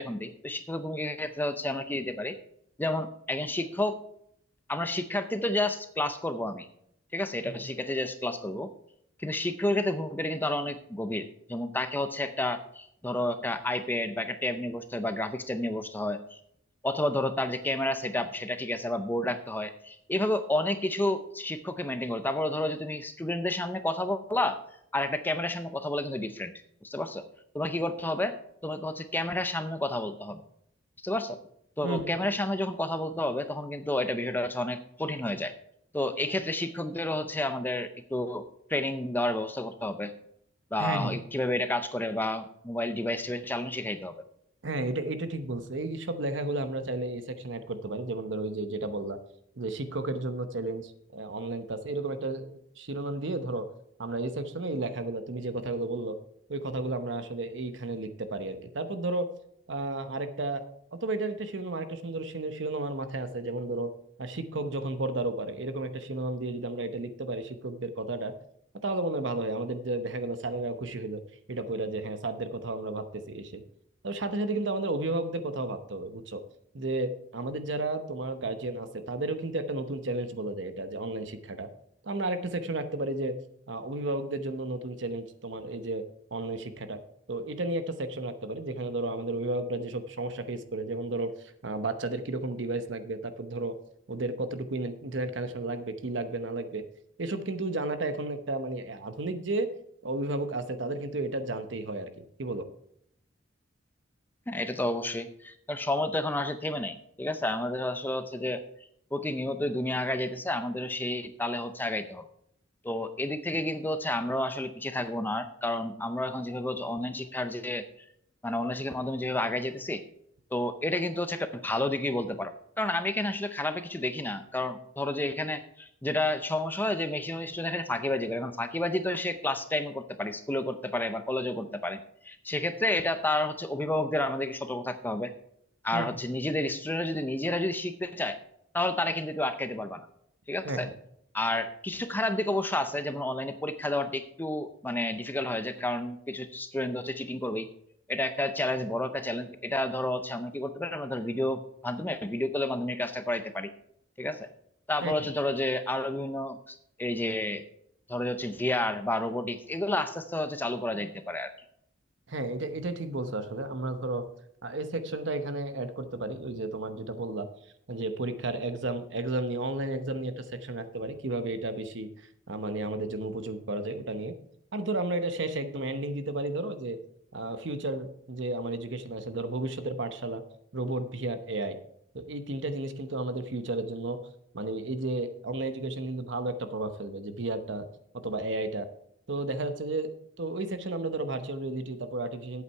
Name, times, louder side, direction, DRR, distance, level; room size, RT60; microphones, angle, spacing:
voice 1, 0.0-2.4 2.8-4.0 4.7-6.7 7.1-8.7 9.2-16.4 16.8-24.6 24.9-26.5 26.8-27.3 27.5-30.4 31.0-31.4 31.8-35.5 35.9-40.1 40.7-44.1 104.5-108.6 109.1-112.3 112.8-117.8 118.4-120.0 120.5-135.3 135.8-138.4 138.7-140.1 140.5-140.9 141.3-147.7 148.1-153.7 154.2-154.5 154.9-157.6 158.1-161.5, left 1 dB, 10° left, 10 dB, 0.5 m, -30 dB
voice 2, 31.8-32.3 40.8-41.2 44.6-49.2 49.6-53.7 54.0-56.2 56.5-59.3 59.7-60.7 60.9-63.9 64.2-68.3 68.8-71.2 71.5-73.6 74.0-76.4 76.7-81.7 82.0-83.3 83.7-86.0 86.3-87.0 87.3-91.3 91.6-93.8 94.1-96.8 97.2-99.7 100.0-102.7 135.9-136.1 140.6-140.9 155.0-155.3 162.3-164.2 164.6-167.5 167.9-172.1 172.5-174.4 174.7-177.0 177.3-180.4 180.7-181.8 182.1-184.2 184.5-187.9 188.1-188.9 189.3-190.1 190.4-192.6, right 2 dB, 70° right, 10 dB, 0.9 m, -33 dB
8.4 x 8.3 x 4.6 m, 0.71 s
head